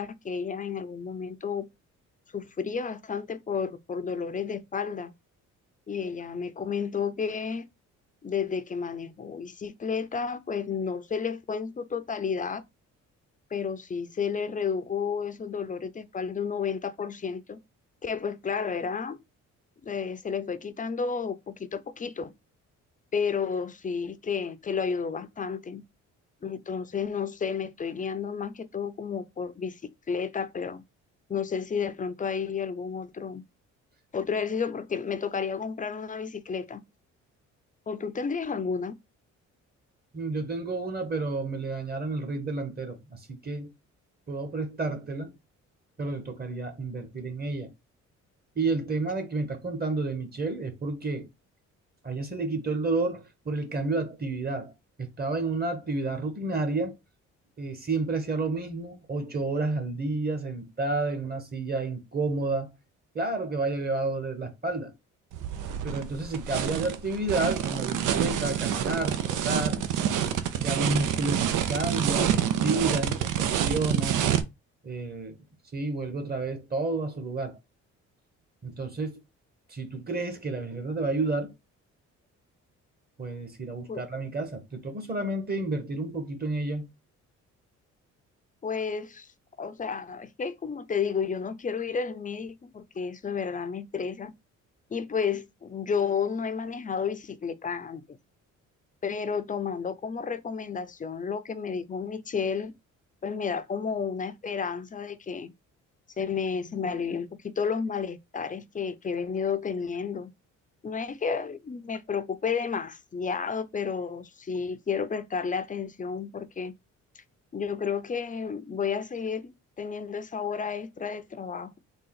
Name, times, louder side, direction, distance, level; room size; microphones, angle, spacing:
voice 1, 0.0-1.7 2.3-5.1 5.9-7.7 8.2-12.6 13.5-17.6 18.0-19.2 19.8-22.3 23.1-25.8 26.4-29.8 30.1-30.8 31.3-33.4 34.1-36.8 37.9-39.0 83.9-84.0 88.6-89.3 89.6-94.3 94.9-98.2 99.0-102.7 103.2-105.5 106.2-110.3 110.8-116.7 117.2-117.3 117.5-121.8, left 6 dB, 25° left, 0.5 m, -31 dB
voice 2, 40.1-43.7 44.3-45.3 46.0-47.7 48.5-51.3 52.0-54.7 55.0-56.9 57.6-62.7 63.1-64.9 65.8-69.8 70.6-74.2 74.8-75.4 75.7-77.6 78.6-79.2 79.7-81.5 83.2-86.9, right 3 dB, 30° right, 1.2 m, -30 dB
sound 1, 65.3-74.4, right 9 dB, 85° right, 0.6 m, -27 dB
3.8 x 2.4 x 4.0 m
cardioid pair, 90°, 30 cm